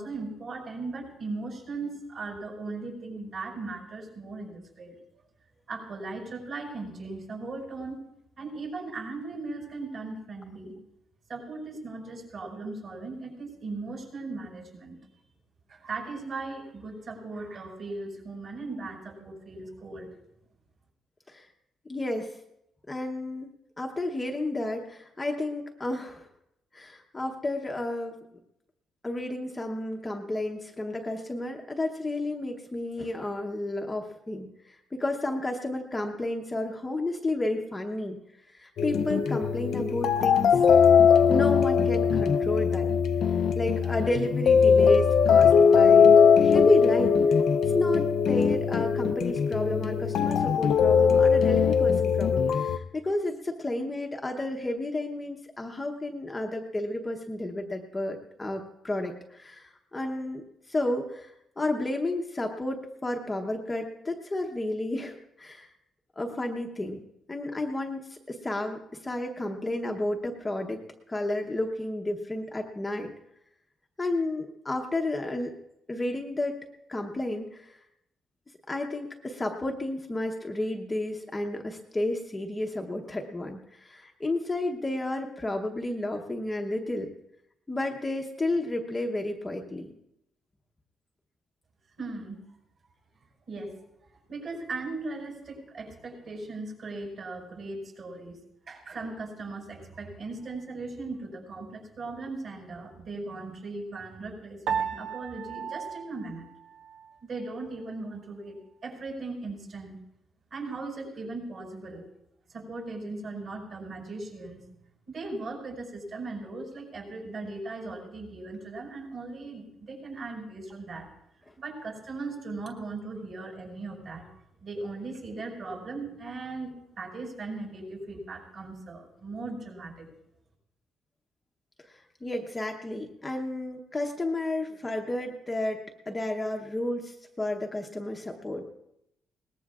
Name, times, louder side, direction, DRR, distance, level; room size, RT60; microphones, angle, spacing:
voice 1, 0.0-5.0 5.7-8.0 8.4-10.8 11.3-15.0 15.7-20.1 92.0-92.4 93.5-93.8 94.3-98.4 98.7-106.5 107.2-110.0 110.5-112.1 112.5-114.6 115.1-121.1 121.6-124.3 124.6-130.1, right 3 dB, 45° right, 0 dB, 5.4 m, -38 dB
voice 2, 21.9-22.4 22.9-23.5 23.8-26.3 26.7-28.2 29.0-40.6 41.3-42.9 43.5-46.1 46.4-47.4 47.7-65.7 66.2-67.0 67.3-70.8 71.1-73.1 74.0-75.6 75.9-76.6 76.9-77.8 78.7-87.1 87.7-89.9 131.8-135.8 136.1-138.7, left 1 dB, 15° left, 1 dB, 0.9 m, -32 dB
sound 1, 38.8-52.8, left 6 dB, 55° left, 0.6 m, -21 dB
Piano, 104.7-107.2, right 7 dB, 85° right, 1.2 m, -34 dB
22.0 x 19.5 x 2.4 m, 0.81 s
cardioid pair, 175°, 0 cm